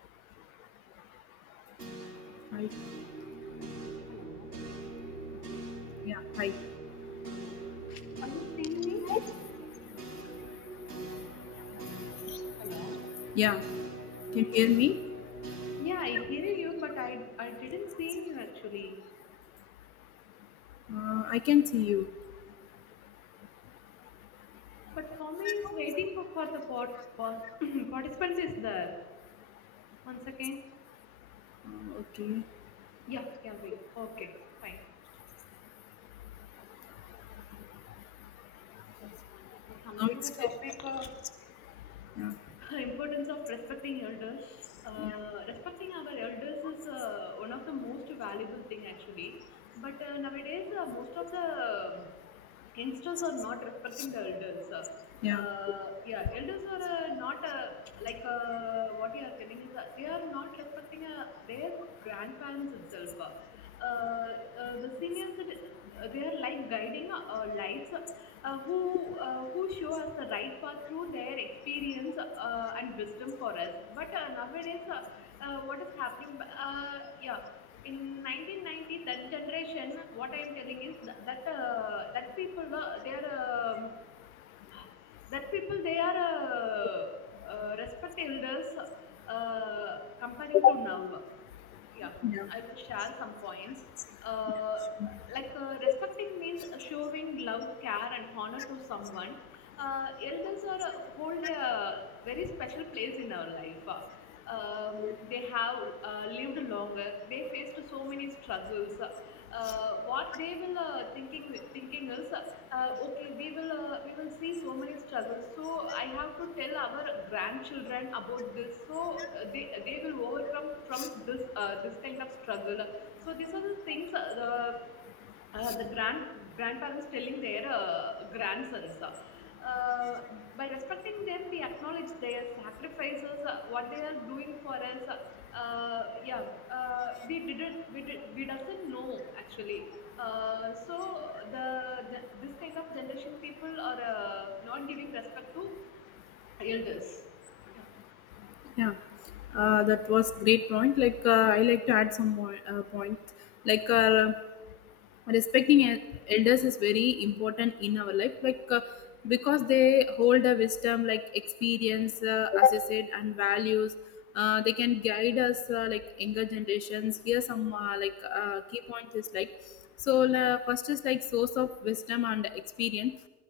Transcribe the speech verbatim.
Hi. Yeah, hi. Are you seeing me? Hello. Yeah. Can you hear me? Yeah, I hear you, but I I didn't see you actually. Uh, I can see you. But for me, it's waiting for, for the pot, pot, participants is there. Once again. Uh, okay. Yeah, yeah, wait. Okay, fine. So Now coming to the it's clear. topic of Yeah. importance of respecting elders. Yeah. Uh, respecting our elders is uh, one of the most valuable thing actually. But uh, nowadays, uh, most of the youngsters are not respecting the elders. Yeah. Uh, yeah, elders are uh, not uh, like uh, what you are telling is that they are not respecting uh, their grandparents itself. Uh, uh, the seniors, uh, they are like guiding uh, lights uh, who uh, who show us the right path through their experience uh, and wisdom for us. But uh, nowadays, uh, uh, what is happening? Uh, yeah, in nineteen ninety, that generation, what I am telling is that that, uh, that people uh, they are. Um, that people they are uh, uh, respect elders uh, comparing to now. Yeah, Yeah. I will share some points. uh, like uh, respecting means showing love, care and honor to someone. Uh, elders are uh, hold a very special place in our life. Um, they have uh, lived longer, they faced so many struggles. Uh, what they will uh, thinking thinking is uh, okay, we will uh, we will see so many struggles, so I have to tell our grandchildren about this, so uh, they they will overcome from this uh, this kind of struggle. So these are the things uh, the uh, the grand grandparents telling their uh, grandsons. Uh, by respecting them, we acknowledge their sacrifices, uh, what they are doing for us. Uh, yeah, uh, we didn't, we did, we doesn't know actually. Uh, so the, the this kind of generation people are uh, not giving respect to elders. Yeah. Yeah, uh, that was great point. Like uh, I like to add some more uh, points. Like uh, respecting el- elders is very important in our life. Like uh, because they hold a wisdom, like experience, uh, as I said, and values. Uh, they can guide us, uh, like younger generations. Here, some uh, like uh, key points is like so. Uh, first is like source of wisdom and experience.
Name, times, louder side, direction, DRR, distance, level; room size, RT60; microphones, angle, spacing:
sound 1, 1.8-18.1, right 2 dB, 85° right, 4.5 m, -42 dB
voice 1, 4.1-4.5 7.9-9.1 12.6-13.0 15.8-19.0 24.9-29.0 30.0-30.7 33.1-34.3 34.6-34.8 39.7-41.2 42.6-49.3 49.7-52.1 52.7-54.9 55.3-65.6 65.9-77.4 77.8-83.9 84.7-84.9 85.3-88.9 89.3-91.2 91.9-92.2 92.5-93.8 94.2-122.9 123.3-124.8 125.5-135.2 135.5-139.8 140.2-145.7 146.6-147.2 147.7-147.9, left 6 dB, 35° left, 6 dB, 3.7 m, -37 dB
voice 2, 6.1-6.5 9.0-9.2 12.3-12.4 13.3-13.6 14.3-15.0 20.9-22.1 25.4-25.7 31.7-32.4 40.0-40.1 42.2-42.3 45.0-45.2 53.9-54.1 55.2-55.5 90.5-90.8 92.2-92.5 95.0-95.1 95.8-95.9 105.0-105.2 109.6-109.7 119.2-119.3 120.9-121.1 125.6-125.7 148.8-149.0 149.5-153.2 153.6-154.3 155.3-156.0 156.3-158.8 159.2-163.9 164.3-169.5 170.1-172.5 172.8-173.1, left 12 dB, 65° left, 15 dB, 1.1 m, -27 dB
24.5 x 21.0 x 5.3 m, 1.3 s
figure-of-eight pair, 85°, 46 cm